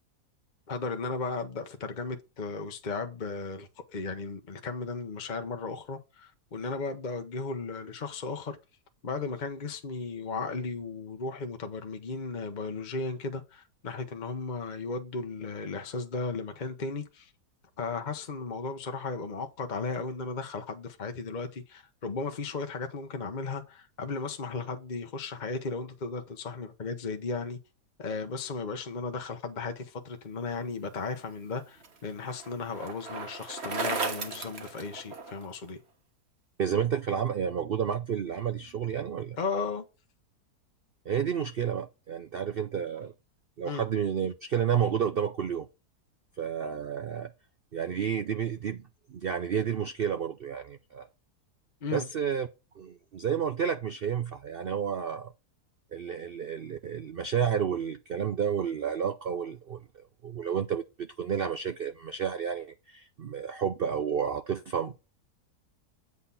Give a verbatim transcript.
اقدر ان انا بقى ابدا في ترجمه آه، واستيعاب آه، الق- يعني الكم ده من المشاعر مره اخرى، وان انا بقى ابدا اوجهه ل- لشخص اخر بعد ما كان جسمي وعقلي وروحي متبرمجين آه، بيولوجيا كده ناحيه ان هم يودوا ال- الاحساس ده لمكان تاني. فحاسس ان الموضوع بصراحه هيبقى معقد عليا قوي ان انا ادخل حد في حياتي دلوقتي. ربما في شويه حاجات ممكن اعملها قبل ما اسمح لحد يخش حياتي، لو انت تقدر تنصحني بحاجات زي دي يعني. آه، بس ما يبقاش ان انا ادخل حد حياتي في فتره ان انا يعني بتعافى من ده، لان حاسس ان انا هبقى بظلم الشخص تماما وهو ملوش ذنب في اي شيء. فاهم اقصد ايه؟ هي زميلتك في العمل يعني موجوده معاك في العمل الشغل يعني ولا؟ اه. هي دي المشكله بقى، يعني انت عارف انت لو امم. حد من المشكله انها موجوده قدامك كل يوم. ف يعني دي دي دي يعني دي دي المشكله برضو يعني ف... امم. بس زي ما قلت لك مش هينفع يعني. هو ال- ال- ال- المشاعر والكلام ده والعلاقه وال... وال... ولو انت بت- بتكون لها مشاكل مشاعر يعني حب او عاطفه،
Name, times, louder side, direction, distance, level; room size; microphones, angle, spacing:
voice 1, 0.7-8.6 9.0-17.3 17.8-27.6 28.0-35.8 39.4-39.8 43.6-43.8 51.8-52.0, left 4 dB, 35° left, 0.9 m, -35 dB
Bicycle, 31.1-35.6, right 4 dB, 40° right, 1.5 m, -36 dB
voice 2, 36.6-39.4 41.1-43.1 43.6-45.7 46.4-47.3 47.7-51.1 51.9-52.5 52.8-55.3 55.9-65.0, right 8 dB, 65° right, 0.5 m, -31 dB
8.3 x 4.1 x 5.5 m
omnidirectional pair, 1.7 m